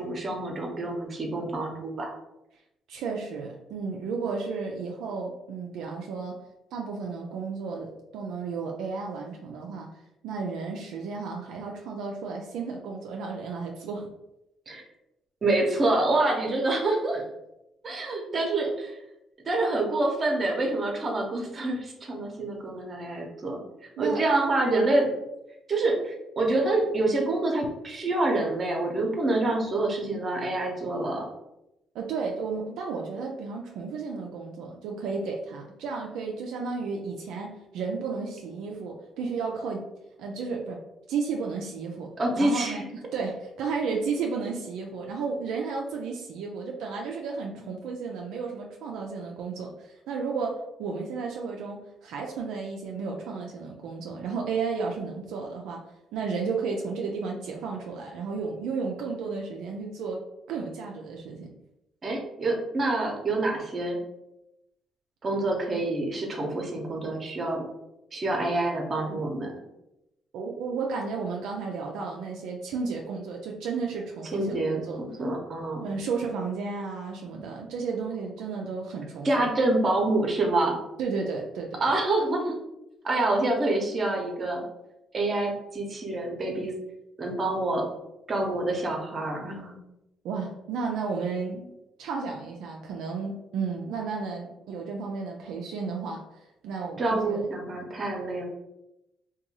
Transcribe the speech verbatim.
福生活中给我们提供帮助吧。确实，嗯，如果是以后，嗯，比方说大部分的工作都能由 A I 完成的话，那人实际上还要创造出来新的工作让人来做。没错，哇，你这个，但是但是很过分的，为什么要创造工作，创造新的工作让 A I 来做？我这样的话，人类就是我觉得有些工作它需要人类，我觉得不能让所有事情都让 A I 做了。呃，对，我，但我觉得，比方重复性的工作就可以给他，这样可以就相当于以前人不能洗衣服，必须要靠，呃，就是不是机器不能洗衣服，哦，机器，然后呢，对，刚开始机器不能洗衣服，然后人还要自己洗衣服，这本来就是个很重复性的，没有什么创造性的工作。那如果我们现在社会中还存在一些没有创造性的工作，然后 A I 要是能做了的话，那人就可以从这个地方解放出来，然后拥拥有更多的时间去做更有价值的事情。哎，有那有哪些工作可以是重复性工作，需要需要 A I 来帮助我们？我我我感觉我们刚才聊到的那些清洁工作，就真的是重复性清洁工作，工作，嗯，嗯，收拾房间啊什么的，这些东西真的都很重家复。政保姆是吗？对对对对对啊，对，哎呀，我现在特别需要一个 A I 机器人 baby，能帮我照顾我的小孩儿。哇，那那我们畅想一下，可能嗯，慢慢的有这方面的培训的话，那我照顾估计小孩儿太累了。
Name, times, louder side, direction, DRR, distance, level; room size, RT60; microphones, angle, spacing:
voice 1, 0.0-2.1 14.7-14.8 15.4-17.2 17.8-18.9 19.5-23.6 24.0-25.1 25.7-31.3 42.2-42.8 47.5-47.6 62.0-64.0 65.2-67.6 68.1-69.5 74.3-75.8 79.2-80.8 81.8-82.6 83.0-84.6 85.1-86.7 87.2-87.8 88.3-89.8 97.0-98.5, right 2 dB, 40° right, 0 dB, 0.7 m, -27 dB
voice 2, 2.9-6.4 6.7-9.9 10.2-14.1 24.0-24.3 31.9-39.8 40.2-40.8 41.1-55.8 56.1-60.2 60.5-61.5 70.3-75.0 75.8-79.5 81.0-82.0 90.2-91.7 92.0-96.2 96.6-97.5, right 4 dB, 80° right, 0 dB, 0.3 m, -33 dB
2.6 x 2.2 x 2.9 m, 0.90 s
supercardioid pair, 75°, 0 cm